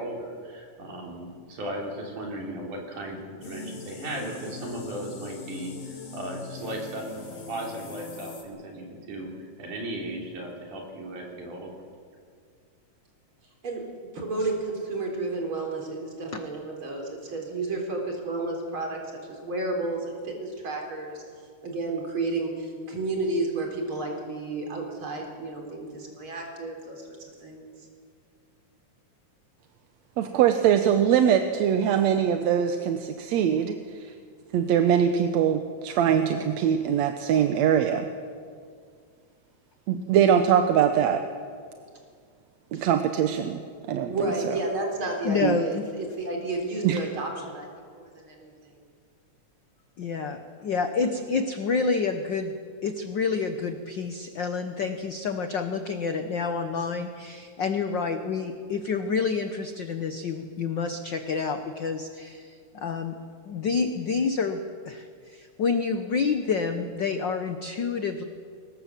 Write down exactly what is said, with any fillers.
Um, so I was just wondering, you know, what kind of interventions they had, because some of those might be uh, just lifestyle, positive lifestyle things that you can do at any age uh, to help you as you get older. And promoting consumer-driven wellness is definitely one of those. It says user-focused wellness products such as wearables and fitness trackers. Again, creating communities where people like to be outside, you know, being physically active, those sorts of things. Of course, there's a limit to how many of those can succeed. There are many people trying to compete in that same area. They don't talk about that. Competition, I don't think right, so. Right, yeah, that's not the idea. No. It's, it's the idea of user adoption, I think, more than anything. Yeah, yeah, it's it's really a good it's really a good piece, Ellen. Thank you so much. I'm looking at it now online, and you're right. We, if you're really interested in this, you you must check it out, because um, the these are, when you read them, they are intuitive.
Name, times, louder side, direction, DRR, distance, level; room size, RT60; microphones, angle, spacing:
voice 1, 0.0-11.7, right 1 dB, 90° right, 0 dB, 5.0 m, -36 dB
sound 1, 3.4-8.4, left 4 dB, 60° left, 3.7 m, -41 dB
voice 2, 13.6-19.1 19.4-21.2 21.6-27.0 27.4-27.7 42.7-42.8 44.1-47.7 48.0-48.7, right 2 dB, 40° right, 1 dB, 4.4 m, -31 dB
voice 3, 30.2-34.1 34.5-38.1 39.9-41.2 42.7-43.6 43.9-44.6 45.4-45.6 46.8-47.0, right 9 dB, 70° right, 7 dB, 2.0 m, -22 dB
voice 4, 45.2-45.8 50.0-52.5 52.8-63.2 63.4-68.2, left 5 dB, 80° left, 7 dB, 1.0 m, -28 dB
22.5 x 19.5 x 7.5 m, 2.1 s
omnidirectional pair, 3.5 m